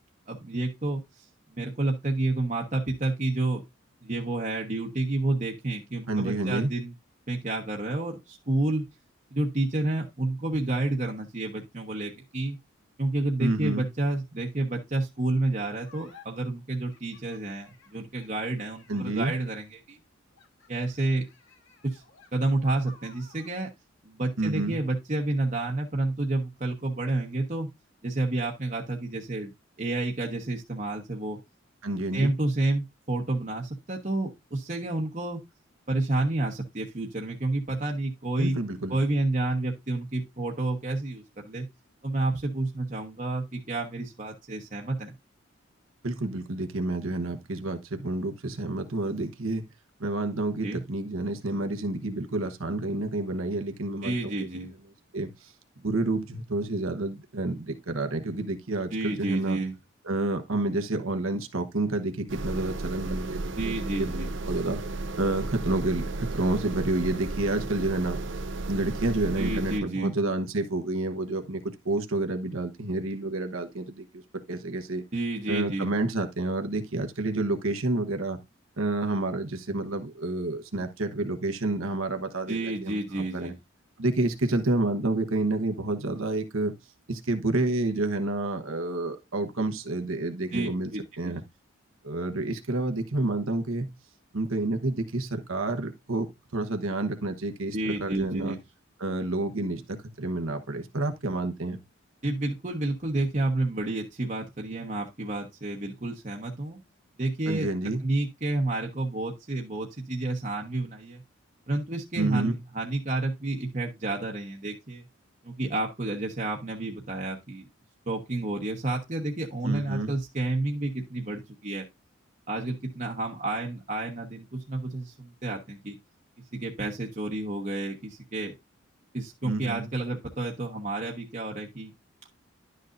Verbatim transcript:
अब ये तो मेरे को लगता है कि ये तो माता-पिता की जो ये वो है ड्यूटी कि वो देखें कि हाँ उनका जी, हाँ बच्चा जी। दिन पे क्या कर रहा है और स्कूल जो टीचर हैं उनको भी गाइड करना चाहिए बच्चों को लेके कि क्योंकि अगर हुँ, देखिए हुँ। बच्चा देखिए बच्चा स्कूल में जा रहा है तो अगर उनके जो टीचर्स हैं, जो उनके गाइड हैं, उनको हाँ अगर जी। गाइड करेंगे कि कैसे कुछ कदम उठा सकते हैं जिससे क्या है बच्चे हुँ, देखिए हुँ। बच्चे अभी नादान है परंतु जब कल को बड़े होंगे तो जैसे अभी आपने कहा था कि जैसे एआई का जैसे इस्तेमाल से वो हाँ जी, हाँ जी। सेम टू सेम फ़ोटो बना सकता है, तो उससे क्या उनको परेशानी आ सकती है फ्यूचर में क्योंकि पता नहीं कोई बिल्कुल, बिल्कुल। कोई भी अनजान व्यक्ति उनकी फ़ोटो कैसे यूज़ कर ले। तो मैं आपसे पूछना चाहूँगा कि क्या आप मेरी इस बात से सहमत हैं? बिल्कुल, बिल्कुल। देखिए, मैं जो है ना आपकी इस बात से पूर्ण रूप से सहमत हूँ और देखिए, मैं मानता हूँ कि जी। तकनीक जो है ना इसने हमारी ज़िंदगी बिल्कुल आसान कहीं न कहीं बनाई है, लेकिन मैं जी, मानता हूँ जी, कुछ जी। जो है ना इसके बुरे रूप जो है थोड़े-से ज़्यादा अ, देख कर आ रहे हैं क्योंकि देखिए जी, आजकल जो जी, है ना जी। अ, हमें जैसे ऑनलाइन स्टॉकिंग का देखिए कितना ज़्यादा चलन बन गया है, जिसकी जी, वज़ह से जी, देखिए जी। दुनिया बहुत ज़्यादा अ, खतरों के खतरों से भरी हुई है। देखिए, आजकल जो है ना लड़कियाँ जो है ना जी, इंटरनेट जी, पर जी। बहुत ज़्यादा अनसेफ हो गई हैं। वो जो अपनी कुछ पोस्ट वगैरह भी डालती हैं, रील वगैरह डालती हैं, तो देखिए उस पर कैसे-कैसे जी, अ, जी, जी। कमेंट्स आते हैं और देखिए आजकल ये जो लोकेशन वगैरह अ, हमारा जैसे मतलब अ, स्नैपचैट पे लोकेशन हमारा बता जी, देता है कि हम जी, जी, कहाँ पर जी। हैं। देखिए इसके चलते मैं मानता हूँ कि कहीं न कहीं बहुत ज़्यादा एक इसके बुरे जो है ना अ, आउटकम्स दे देखने जी, को मिल जी, सकते जी। हैं। और इसके अलावा देखिए मैं मानता हूँ कि उम, कहीं न कहीं देखिए सरकार को थोड़ा-सा ध्यान रखना चाहिए कि इस जी, प्रकार जो जी, है ना जी। अ, लोगों की निजता खतरे में ना पड़े। इस पर आप क्या मानते हैं? जी, बिल्कुल, बिल्कुल। देखिए, आपने बड़ी अच्छी बात करी है, मैं आपकी बात से बिल्कुल सहमत हूँ। हाँ देखिए, जी, हाँ जी। तकनीक के हमारे को बहुत सी बहुत सी चीज़ें आसान भी बनाई है, परंतु इसके हुँ, हानि हुँ। हानिकारक भी इफ़ेक्ट ज़्यादा रहे हैं। देखिए, क्योंकि आपको ज जैसे आपने अभी बताया कि स्टॉकिंग हो रही है, साथ के देखिए हुँ, ऑनलाइन आजकल हुँ। स्कैमिंग भी कितनी बढ़ चुकी है। आजकल कितना हम आए न आए ना दिन कुछ ना कुछ ऐसे सुनते आते हैं कि किसी के पैसे चोरी हो गए, किसी के इस हुँ, क्योंकि हुँ। आजकल अगर पता है तो हमारे अभी क्या हो रहा है कि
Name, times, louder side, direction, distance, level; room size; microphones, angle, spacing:
voice 1, 0.3-1.0 1.5-3.6 4.0-6.9 7.3-8.8 9.3-12.6 13.0-20.0 20.7-21.3 21.8-22.0 22.3-23.7 24.0-27.7 28.0-29.5 29.8-31.4 32.1-35.4 35.9-38.6 38.9-41.7 42.0-45.1 50.6-50.8 54.0-54.7 58.9-59.7 63.6-64.3 69.4-70.1 75.1-75.9 82.5-83.6 90.5-91.4 97.7-98.6 102.2-106.8 107.2-107.7 108.0-111.2 111.7-115.1 115.4-117.7 118.1-121.9 122.5-126.0 126.5-128.5 129.1-131.9, right 2 dB, 35° right, 1.1 m, -30 dB
voice 2, 6.1-6.7 13.4-13.9 18.9-19.3 24.4-24.8 31.8-32.4 38.4-39.0 46.0-49.6 50.0-54.3 55.1-55.5 55.8-59.6 60.0-64.1 64.5-64.8 65.2-68.2 68.6-75.0 75.5-78.4 78.8-83.5 84.0-86.7 87.1-90.9 91.2-91.4 92.0-93.9 94.3-96.3 96.5-98.6 99.0-101.8 107.5-108.0 112.2-112.6 119.6-120.1 129.4-129.9, right 2 dB, 80° right, 1.2 m, -29 dB
sound 1, 15.8-16.2 16.9-19.7 20.3-23.6, left 3 dB, 65° left, 2.8 m, -55 dB
sound 2, 62.3-69.8, right 2 dB, 60° right, 0.6 m, -34 dB
11.5 x 6.5 x 2.6 m
head